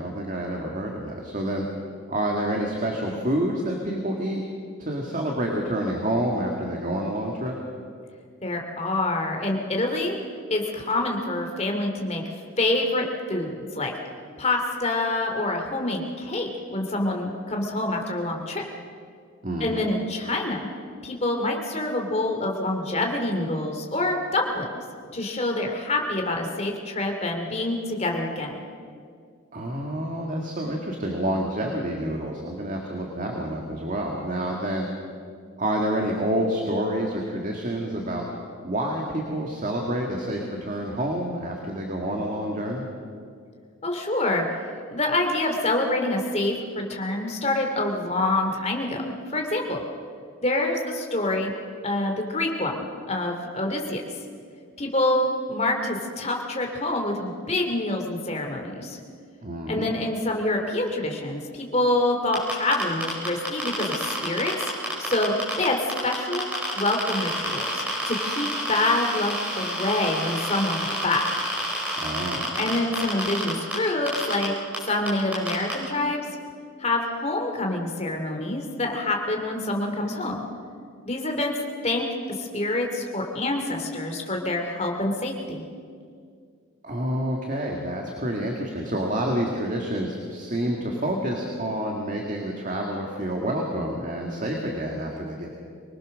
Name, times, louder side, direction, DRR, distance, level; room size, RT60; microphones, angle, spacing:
voice 1, 0.0-1.7 2.1-4.4 4.8-7.6 19.4-19.9 29.5-34.9 35.6-38.2 38.6-42.9 59.4-59.9 72.0-72.5 86.8-95.6, right 1 dB, 35° right, 1 dB, 1.9 m, -28 dB
voice 2, 8.4-10.1 10.5-12.2 12.6-13.9 14.4-18.6 19.6-20.6 21.0-24.8 25.1-28.6 43.8-44.4 44.9-49.0 49.3-49.8 50.4-51.5 51.8-52.8 53.1-54.0 54.8-59.0 59.7-64.7 65.0-65.8 66.0-66.5 66.7-71.2 72.6-74.5 74.9-76.3 76.8-80.4 81.0-81.5 81.8-82.1 82.4-85.7, left 2 dB, 30° left, 2 dB, 2.6 m, -26 dB
sound 1, 62.3-65.6 65.9-73.8 74.1-74.4 74.7-74.8 75.1-75.7, right 1 dB, 5° right, 5.0 m, -29 dB
24.5 x 20.0 x 6.4 m, 2.2 s
head